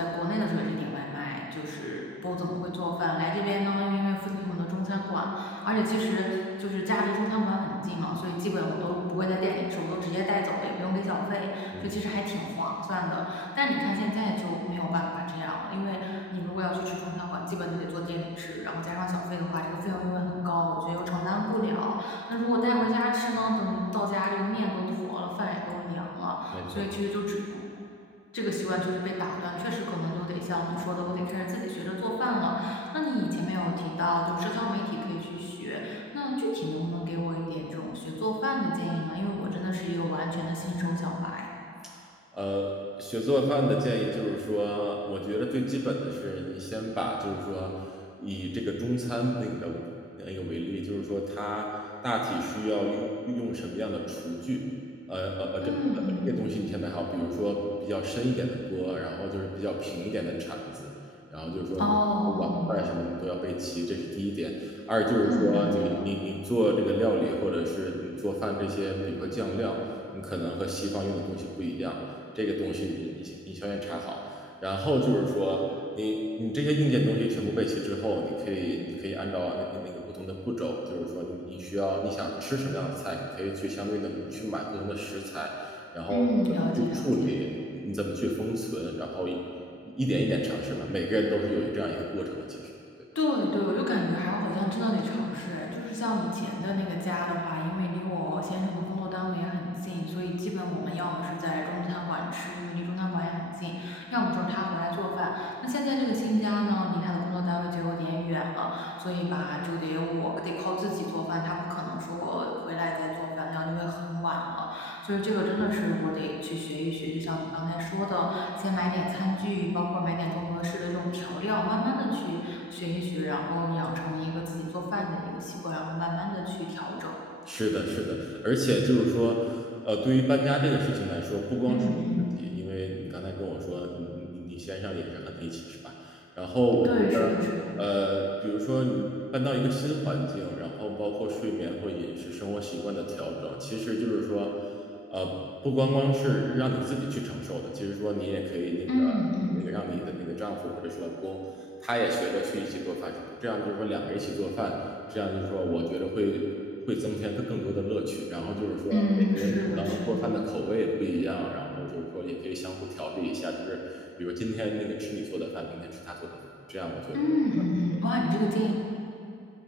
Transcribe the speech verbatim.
在国内的时候也是点外卖，就是不怎么会做饭。来这边呢，因为附近有很多中餐馆，而且其实就是家离中餐馆很近嘛，所以基本我都不会在店里吃，我都直接带走了，也不用给小费，所以其实还挺划算的。但你看现在就没有办法这样了，因为你如果要去吃中餐馆，基本就得坐店里吃，然后加上小费的话，这个费用又会很高，我觉得又承担不了。那如果带回家吃呢，等到家这个面都坨了，饭也都凉了，所以其实就只。这个习惯就是被打断，确实可能就得像你说的，我得开始自己学着做饭了。那你以前没有提到，就社交媒体可以去学，那具体能不能给我一点这种学做饭的建议呢？因为我真的是一个完全的新手小白。呃，学做饭的建议就是说，我觉得最基本的是你先把，就是说以这个中餐那个那个为例，就是说它大体需要用用什么样的厨具。呃呃呃，这这些东西你先买好，比如说比较深一点的锅，然后就是比较平一点的铲子，然后就是说碗筷什么的都要备齐，这是第一点。二就是说你你你做这个料理或者是你做饭这些，比如说酱料，你可能和西方用的东西不一样，这个东西你你你先要查好。然后就是说你你这些硬件东西全部备齐之后，你可以你可以按照那个那个不同的步骤，就是说你需要你想吃什么样的菜，你可以去相对的去买不同的食材，然后去处理，你怎么去封存，然后一点一点尝试嘛。每个人都是有这样一个过程的，其实。对对，我就感觉还好像真的得尝试，就是像以前的那个家的话，因为离我先生的工作单位也很近，所以基本我们要么是在中餐馆吃，因为离中餐馆也很近，要么就是他回来做饭。那现在这个新家呢，离他的工作单位就有点远了，所以吧，就得我得靠自己做饭，他不可能说回来再做饭，那样就会很晚了。所以这个真的是我得去学一学，就像你刚才说的，先买点餐具，包括买点综合式的这种调料，慢慢的去学一学，然后养成一个自己做饭的一个习惯，然后慢慢的去调整。是的，是的，而且就是说，呃，对于搬家这个事情来说，不光是你自己，因为你刚才跟我说，你你先生也是和你一起是吧？然后对，是是。呃，比如说你搬到一个新环境，然后包括睡眠或饮食、生活习惯的调整，其实就是说。呃，不光光是让你自己去承受的，其实说你也可以那个那个让你的那个丈夫或者是老公，他也学着去一起做饭，这样就是说两个人一起做饭，这样就是说我觉得会会增添更多的乐趣。然后就是说每个人可能做饭的口味也不一样，然后就是说也可以相互调理一下，就是比如今天那个吃你做的饭，明天吃他做的饭，这样我觉得。嗯，哇，你这个建议。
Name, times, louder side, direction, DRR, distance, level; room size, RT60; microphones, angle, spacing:
voice 1, 0.0-27.6 28.3-41.5 55.6-56.3 61.8-62.9 65.2-66.0 86.1-87.3 93.1-127.2 131.7-132.3 136.8-137.7 148.9-149.6 158.9-160.2 167.1-168.7, left 1 dB, 75° left, 0 dB, 0.9 m, -30 dB
voice 2, 26.5-26.8 42.3-47.7 48.2-49.8 50.2-51.7 52.0-54.6 55.1-60.9 61.3-61.9 62.3-69.8 70.1-72.0 72.3-75.6 75.9-89.4 90.0-92.7 127.5-132.0 132.4-137.3 137.8-144.5 145.1-145.3 145.6-149.2 149.5-151.4 151.8-154.7 155.1-156.5 156.9-163.8 164.2-166.4 166.7-167.2, equal, 5° right, -2 dB, 0.5 m, -30 dB
6.6 x 5.6 x 3.6 m, 2.5 s
head